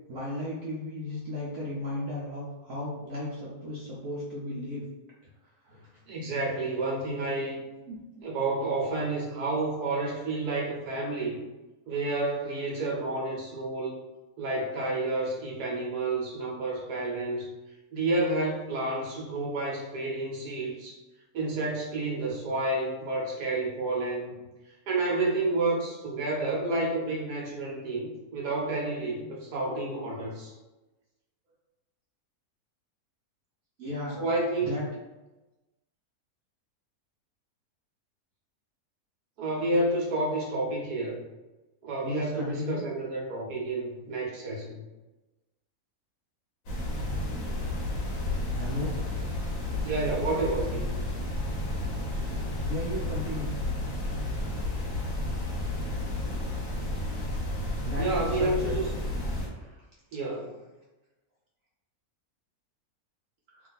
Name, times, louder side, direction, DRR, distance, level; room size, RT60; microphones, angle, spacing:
voice 1, 0.1-4.8 5.8-5.9 7.9-8.0 33.8-34.2 34.6-34.9 42.0-42.8 48.5-48.9 52.7-53.5 57.8-58.7 59.5-59.8 63.5-63.6, left 1 dB, 65° right, -6 dB, 1.1 m, -35 dB
voice 2, 6.1-7.6 8.2-11.4 11.9-14.0 14.4-17.5 17.9-21.0 21.3-24.3 24.9-30.5 34.2-34.7 39.4-41.2 41.8-44.8 49.8-50.9 57.9-58.9 60.1-60.5, right 2 dB, 90° right, -2 dB, 1.5 m, -30 dB
sound 1, 46.7-59.5, left 1 dB, 60° left, 1.5 m, -32 dB
3.4 x 2.7 x 4.0 m, 1.1 s
omnidirectional pair, 1.6 m